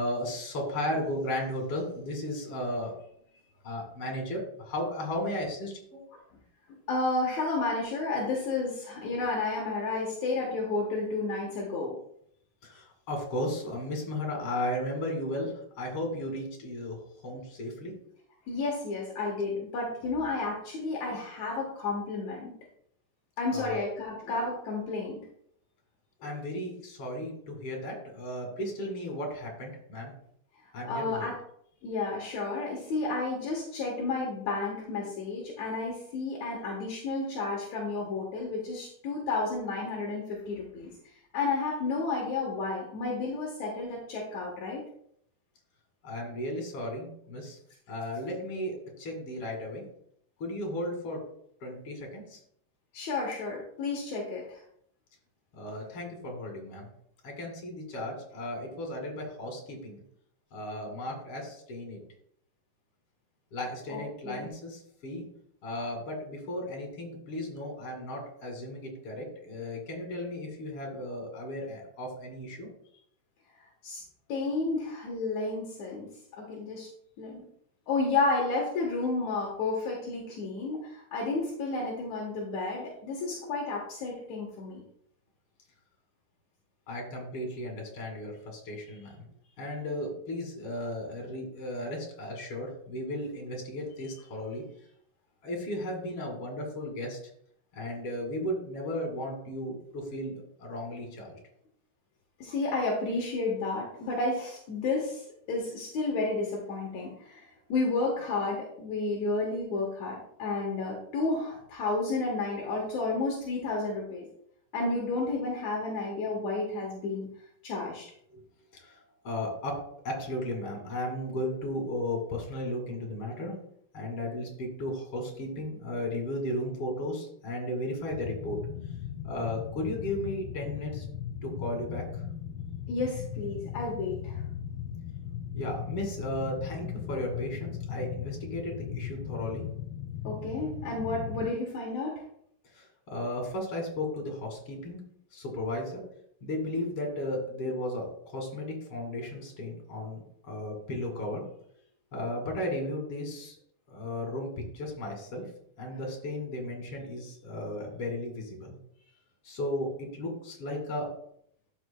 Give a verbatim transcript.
Uh, Sapphire Go Grand Hotel. This is uh, uh, manager. How how may I assist you? Uh, hello, manager. Uh, This is, you know, and I am Hera. I stayed at your hotel two nights ago. Of course, uh, Miss Mahara. I remember you well. I hope you reached your home safely. Yes, yes, I did. But, you know, I actually, I have a compliment. I'm Uh, sorry, I have have a complaint. I'm very sorry to hear that. Uh, please tell me what happened, ma'am. I'm here Uh, now. ac- yeah, sure. See, I just checked my bank message and I see an additional charge from your hotel, which is two thousand nine hundred fifty rupees. And I have no idea why. My bill was settled at checkout, right? I'm really sorry, miss. Uh, let me check the right away. Could you hold for twenty seconds? Sure, sure. Please check it. Uh, thank you for holding, ma'am. I can see the charge. Uh, it was added by housekeeping, uh, marked as stay in it. Li- stay in it Okay. license fee. Uh, but before anything, please know I am not assuming it correct. Uh, can you tell me if you have uh, aware of any issue? Stained license. Okay, just let- oh yeah, I left the room uh, perfectly clean. I didn't spill anything on the bed. This is quite upsetting for me. I completely understand your frustration, ma'am. And uh, please uh, re- uh, rest assured, we will investigate this thoroughly. If you have been a wonderful guest, and uh, we would never want you to feel wrongly charged. See, I appreciate that, but I this is still very disappointing. We work hard, we really work hard, and uh, two thousand nine, also almost three thousand rupees, and you don't even have an idea why it has been charged. Uh, up, absolutely, ma'am. I am going to uh, personally look into the matter, and I will speak to housekeeping, uh, review the room photos, and verify the report. Uh, could you give me ten minutes to call you back? Yes, please, I'll wait. Yeah, Miss, uh, thank you for your patience. I investigated the issue thoroughly. Okay, and what what did you find out? Uh, first, I spoke to the housekeeping supervisor. They believe that uh, there was a cosmetic foundation stain on a pillow cover. Uh, but I reviewed these uh, room pictures myself, and the stain they mentioned is uh, barely visible. So it looks like a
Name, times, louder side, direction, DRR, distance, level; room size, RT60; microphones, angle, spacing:
voice 1, 0.0-2.9 3.6-6.0 12.6-17.9 23.5-23.9 26.2-30.1 30.7-31.3 46.0-47.6 47.9-49.8 50.4-51.2 51.6-52.4 55.5-56.9 57.2-60.0 60.5-62.0 63.5-65.2 65.6-72.7 86.9-89.1 89.6-94.6 95.4-97.2 97.7-101.4 118.3-118.4 118.7-119.8 120.0-123.6 123.9-128.6 129.2-131.0 131.4-132.2 135.5-139.6 142.7-145.0 145.3-146.0 146.4-148.1 148.3-151.4 152.1-153.6 153.9-154.5 154.7-155.4 155.8-158.8 159.4-161.1, left 1 dB, 40° left, 0 dB, 2.6 m, -35 dB
voice 2, 6.9-11.9 18.5-22.5 23.4-25.2 26.2-26.3 30.8-31.4 31.8-40.9 41.3-44.8 52.9-54.6 63.9-64.5 73.8-74.0 74.3-76.1 76.4-76.9 77.2-77.4 77.9-84.8 102.4-114.3 114.7-117.3 117.6-118.1 132.9-134.4 140.2-142.1, left 3 dB, 65° left, -2 dB, 1.8 m, -31 dB
sound 1, 128.1-141.5, left 9 dB, 85° left, 2.8 m, -38 dB
12.5 x 6.7 x 2.3 m, 0.67 s
omnidirectional pair, 5.0 m